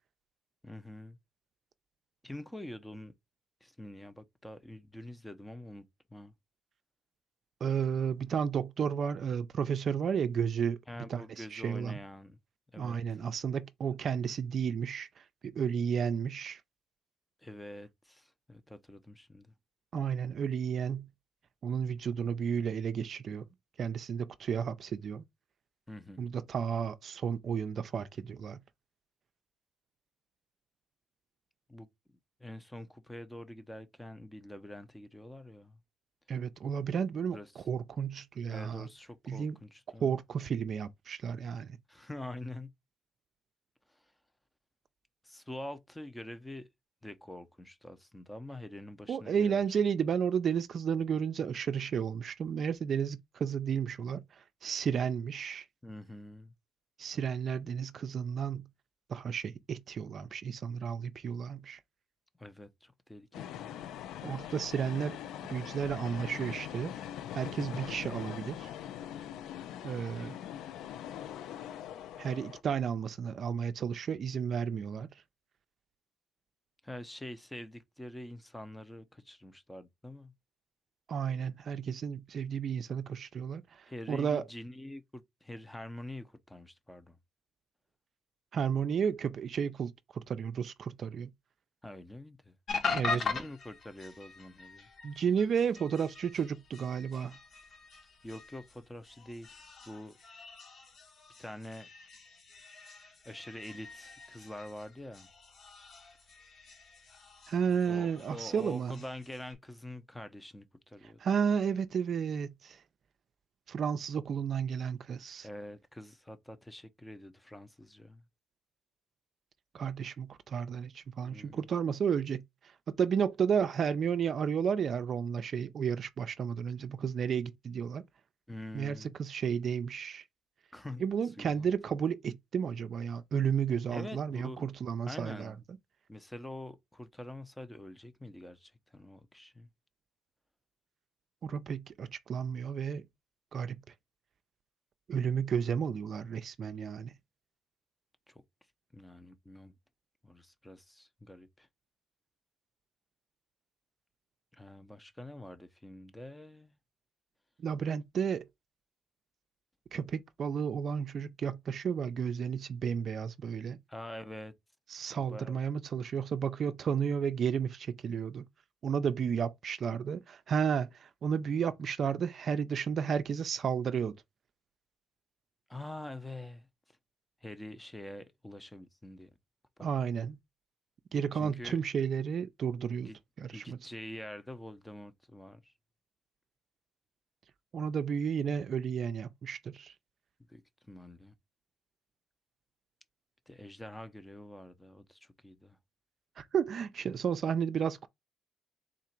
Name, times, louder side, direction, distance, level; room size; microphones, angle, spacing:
voice 1, 0.6-1.2 2.2-3.1 3.6-5.8 6.1-6.3 10.9-12.4 12.7-13.0 17.4-19.5 25.9-26.3 31.7-35.8 37.3-37.6 38.5-40.2 41.9-42.7 43.9-44.0 45.2-46.7 47.0-49.8 55.8-56.5 62.4-63.9 76.8-80.3 83.9-87.2 91.8-92.6 93.1-94.9 98.2-99.5 99.9-100.2 101.4-101.9 103.2-105.3 107.9-111.2 115.4-118.2 121.2-121.7 128.5-129.1 130.7-131.0 131.4-131.7 133.9-134.6 135.1-135.6 136.1-139.7 148.3-148.4 148.9-149.7 150.2-151.7 154.5-156.8 163.9-164.5 165.2-165.6 175.7-176.7 177.4-179.3 179.8-180.1 181.3-181.8 183.0-183.2 183.5-185.7 190.5-191.3 193.5-195.8, left 1 dB, 10° left, 0.6 m, -46 dB
voice 2, 7.6-10.8 11.1-12.0 12.8-16.6 19.9-21.1 21.6-23.5 23.8-25.2 26.2-28.6 36.3-38.9 39.3-39.6 40.0-41.8 49.1-55.6 57.0-58.7 59.1-61.8 64.2-65.2 65.5-66.9 67.3-68.7 69.8-70.4 72.2-75.1 81.1-84.5 88.5-91.3 92.8-93.2 95.0-97.4 107.5-109.0 111.2-112.8 113.7-115.5 119.7-122.4 123.0-128.0 128.7-130.2 131.0-135.5 141.4-143.1 143.5-143.8 145.1-147.1 157.6-158.5 159.9-163.8 164.9-168.4 168.8-174.2 179.8-180.4 181.1-183.1 183.4-183.8 187.7-189.9 196.4-198.1, right 7 dB, 55° right, 0.4 m, -32 dB
sound 1, 63.3-72.6, left 10 dB, 85° left, 0.3 m, -42 dB
sound 2, 92.7-109.5, left 4 dB, 55° left, 1.3 m, -42 dB
3.8 x 2.4 x 4.3 m
cardioid pair, 90°, 0 cm